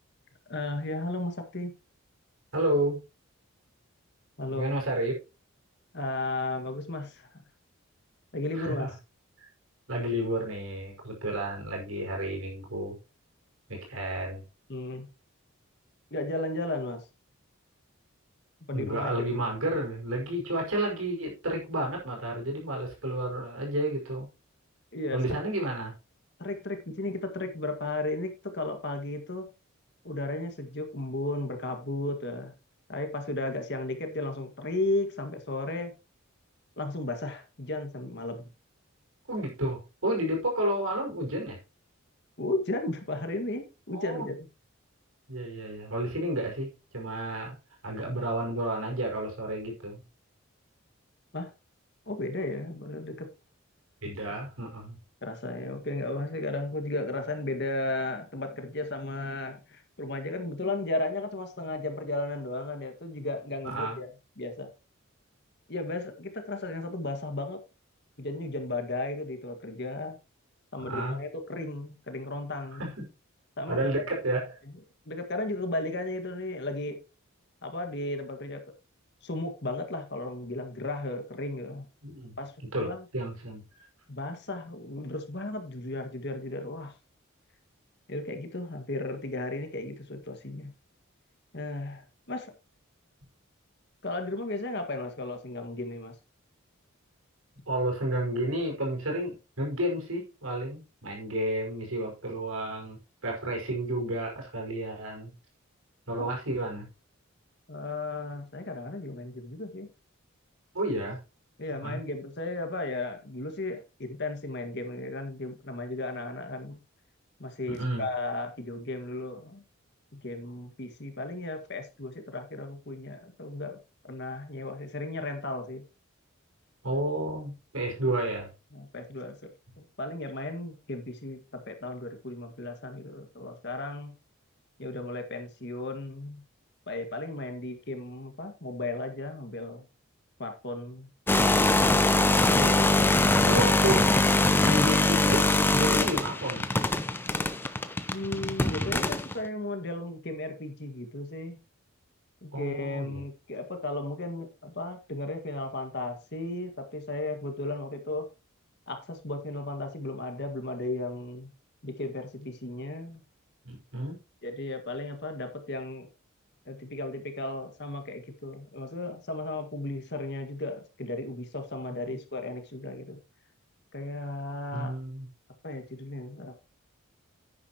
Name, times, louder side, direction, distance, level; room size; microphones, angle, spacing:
voice 1, 0.5-1.7 4.4-4.7 5.9-7.3 8.3-8.9 14.7-15.1 16.1-17.1 18.7-19.3 24.9-25.2 26.4-29.5 30.0-32.5 32.9-35.9 36.8-38.5 42.4-44.5 51.3-51.5 52.1-53.3 55.2-64.1 64.4-64.7 65.7-67.6 68.2-70.2 70.7-72.9 73.6-73.9 74.7-74.8 75.1-77.0 77.6-78.6 79.2-81.9 82.4-83.1 84.1-86.9 88.1-90.7 91.5-92.5 94.0-96.1 106.2-106.3 107.7-109.9 111.6-116.8 117.4-119.6 120.1-123.8 124.0-125.8 126.9-127.0 127.5-127.6 128.7-134.1 134.8-136.4 136.9-139.9 140.4-141.1 143.5-143.6 148.1-151.6 152.4-158.3 158.9-161.5 161.8-163.2 164.4-166.1 166.7-173.2 173.9-174.9 175.6-176.6, left 2 dB, 50° left, 1.9 m, -35 dB
voice 2, 2.5-3.0 4.5-5.1 8.6-8.9 9.9-13.0 13.7-14.4 18.7-24.3 25.1-25.9 39.3-41.6 43.9-44.3 45.3-47.6 47.8-50.0 54.0-54.9 63.6-64.0 70.8-71.2 72.8-72.9 73.7-74.5 82.0-83.6 97.7-105.3 106.1-106.9 110.7-111.2 111.7-112.0 117.7-118.1 126.8-128.5 142.5-143.0 143.4-146.7 152.5-153.2 163.6-164.2 172.1-172.2 174.7-175.3, right 1 dB, 75° right, 5.5 m, -31 dB
sound 1, 141.3-149.3, left 2 dB, 10° left, 0.6 m, -23 dB
10.5 x 9.7 x 3.0 m
head